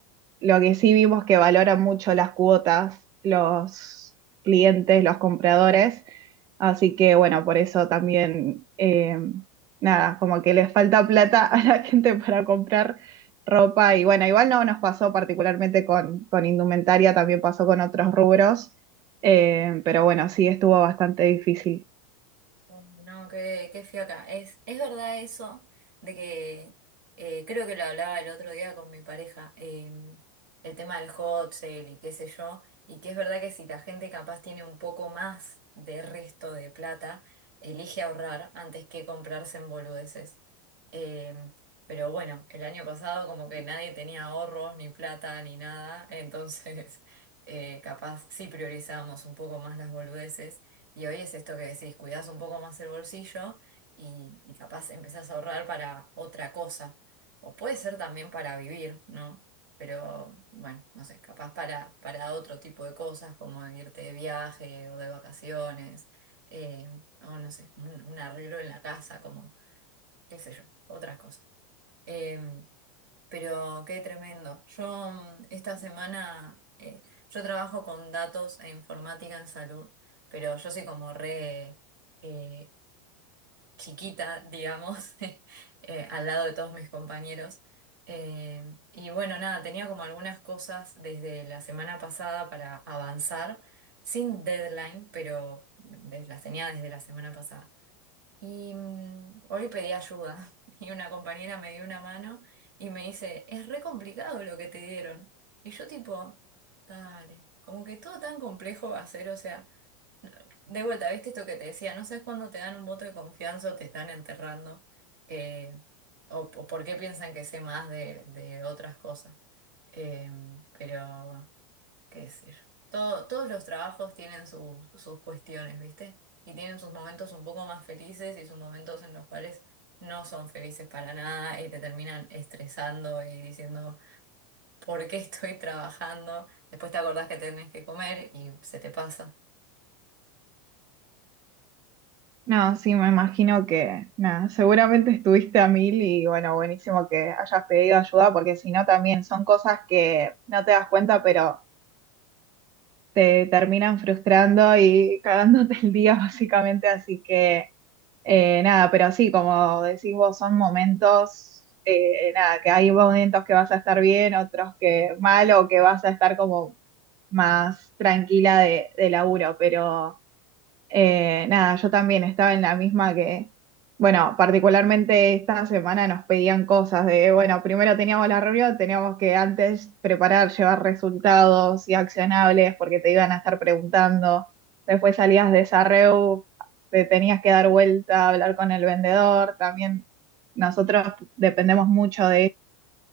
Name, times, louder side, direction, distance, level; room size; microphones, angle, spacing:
voice 1, 0.4-3.0 3.2-4.1 4.5-6.2 6.6-9.4 9.8-13.2 13.5-18.7 19.2-21.8 142.5-151.6 153.2-157.7 158.3-161.5 161.9-166.7 167.3-170.1 170.9-173.4 174.0-184.5 184.9-186.4 186.9-190.0 190.6-192.5, right 10 dB, 35° right, 0.3 m, -20 dB
voice 2, 22.7-25.7 26.0-26.8 27.2-30.2 30.6-37.4 37.6-40.3 40.9-41.5 41.9-50.6 51.0-56.9 57.4-59.4 59.8-66.0 66.5-69.5 70.3-71.4 72.1-72.7 73.3-79.9 80.3-81.8 82.2-82.7 83.8-87.6 88.1-97.7 98.4-105.3 105.6-106.4 106.9-109.7 110.2-114.8 115.3-115.8 116.3-119.4 119.9-121.5 122.1-122.6 122.9-126.2 126.5-129.6 130.0-134.2 134.9-139.3, right 5 dB, 90° right, 2.5 m, -37 dB
6.1 x 2.3 x 3.1 m
hypercardioid pair, 115°, 10 cm